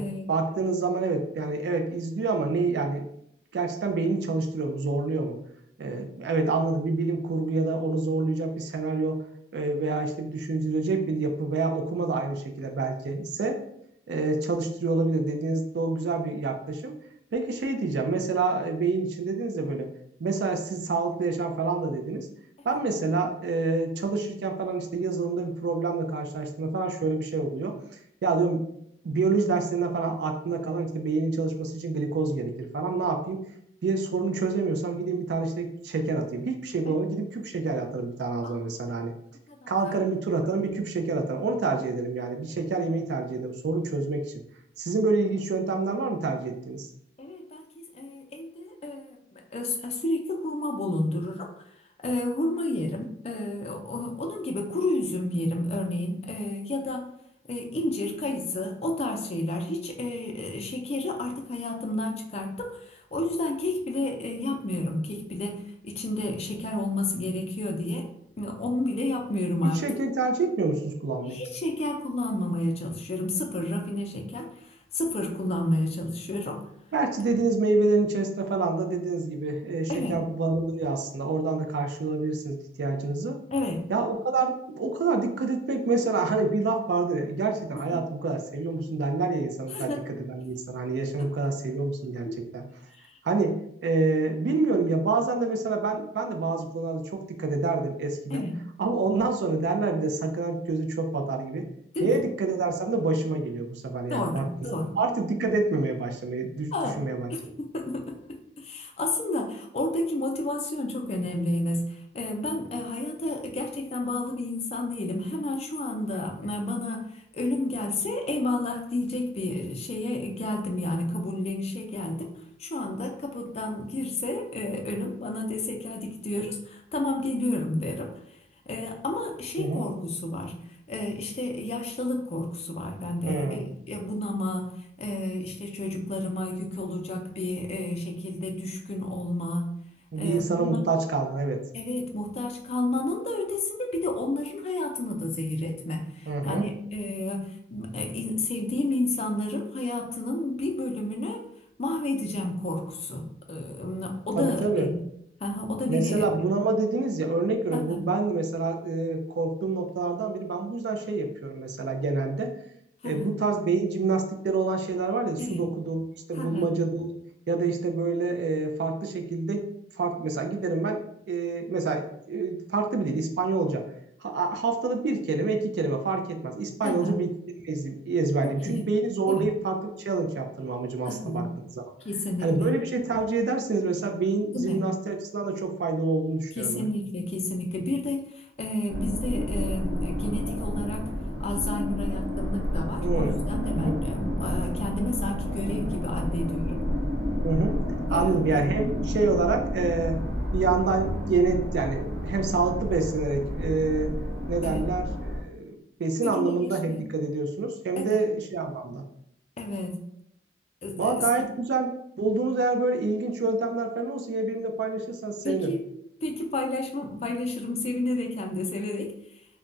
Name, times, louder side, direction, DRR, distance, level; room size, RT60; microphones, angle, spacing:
voice 1, 0.3-3.1 3.5-5.4 5.8-9.2 9.5-13.6 14.1-17.0 17.3-19.9 20.2-22.3 22.6-27.8 28.2-28.7 29.0-33.4 33.8-39.1 39.7-44.3 44.8-46.9 69.8-71.4 76.9-83.4 83.9-92.3 92.5-92.6 93.2-98.4 98.8-101.7 102.0-104.5 105.0-107.3 129.6-129.9 133.3-133.7 140.1-141.6 146.3-146.7 154.4-154.9 155.9-162.5 163.0-166.0 166.3-167.1 167.5-169.7 170.0-173.9 174.2-177.3 177.6-181.5 182.4-186.9 193.0-193.4 193.7-194.0 197.4-197.8 198.1-200.2 200.5-204.1 204.5-205.1 205.4-209.0 211.0-215.7, right 3 dB, 75° right, 4 dB, 0.4 m, -27 dB
voice 2, 39.5-40.0 47.2-51.5 52.0-57.0 57.5-68.1 68.4-70.0 71.2-76.6 77.3-77.4 79.9-80.2 83.5-83.8 87.9-88.0 89.7-90.0 92.3-92.4 93.1-93.2 98.3-98.5 101.9-102.1 104.1-105.0 106.7-107.0 107.3-108.0 108.6-111.8 112.1-122.3 122.6-128.1 128.7-130.6 130.9-139.7 140.2-140.8 141.7-151.4 151.8-154.9 155.4-156.2 157.7-158.0 163.0-163.3 165.4-165.6 166.3-166.7 176.8-177.1 178.4-178.8 179.3-179.5 181.0-181.4 182.0-182.7 184.5-184.8 186.6-191.0 191.4-196.8 198.1-198.6 204.6-204.8 206.2-207.0 208.0-208.2 209.6-209.9 210.8-211.5 215.4-215.8 216.2-219.1, left 2 dB, 35° left, 2 dB, 0.4 m, -31 dB
sound 1, 188.9-205.4, equal, 50° right, 0.8 m, -30 dB
2.3 x 2.1 x 3.8 m, 0.73 s
head